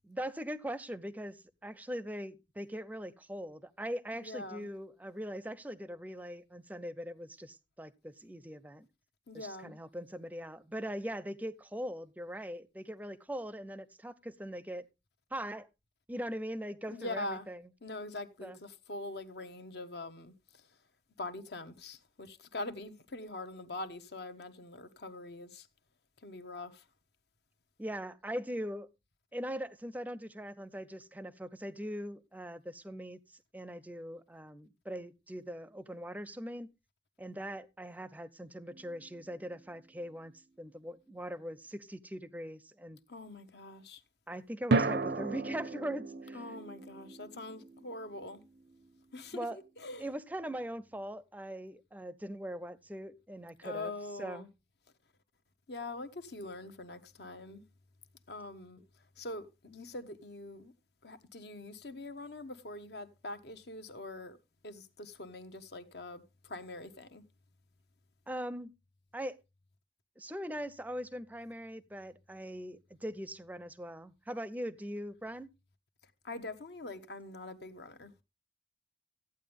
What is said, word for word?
That's a good question, because actually they they get really cold. I, I actually yeah. do a relay. I actually did a relay on Sunday, but it was just like this easy event. It was yeah. just kind of helping somebody out. But uh, yeah, they get cold. You're right. They get really cold, and then it's tough because then they get hot. You know what I mean? They go through yeah. everything. No, exactly. So. It's a full like range of um body temps, which has got to be pretty hard on the body. So I imagine the recovery is can be rough. Yeah, I do. And I, since I don't do triathlons, I just kind of focus. I do uh, the swim meets, and I do, um, but I do the open water swimming, and that I have had some temperature issues. I did a five K once, and the water was sixty-two degrees, and oh my gosh, I think I was hypothermic afterwards. Oh my gosh, that sounds horrible. Well, it was kind of my own fault. I uh, didn't wear a wetsuit, and I could have. Oh. So yeah, well, I guess you learned for next time. Um, so you said that you, did you used to be a runner before you had back issues, or is the swimming just like a primary thing? Um, I, swimming has always been primary, but I did used to run as well. How about you? Do you run? I definitely like, I'm not a big runner.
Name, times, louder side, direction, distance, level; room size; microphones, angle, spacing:
voice 1, 0.0-8.9 9.3-14.9 15.3-15.7 16.1-17.6 18.4-18.6 27.8-28.9 29.3-36.7 37.2-43.0 44.3-46.4 49.3-49.6 50.0-53.9 54.2-54.5 68.3-68.7 69.1-69.4 70.2-75.5, equal, 10° right, 0.5 m, -41 dB
voice 2, 4.1-4.7 9.3-9.7 16.9-17.5 17.8-20.7 21.2-25.7 26.2-26.8 43.1-44.0 46.3-48.4 49.1-50.1 53.6-54.5 55.7-57.6 58.3-58.8 59.2-60.7 61.0-64.4 64.6-67.2 76.0-78.1, left 2 dB, 70° left, 1.0 m, -43 dB
sound 1, 38.7-39.8 44.7-49.0, right 3 dB, 70° right, 0.6 m, -35 dB
14.0 x 8.8 x 3.5 m
head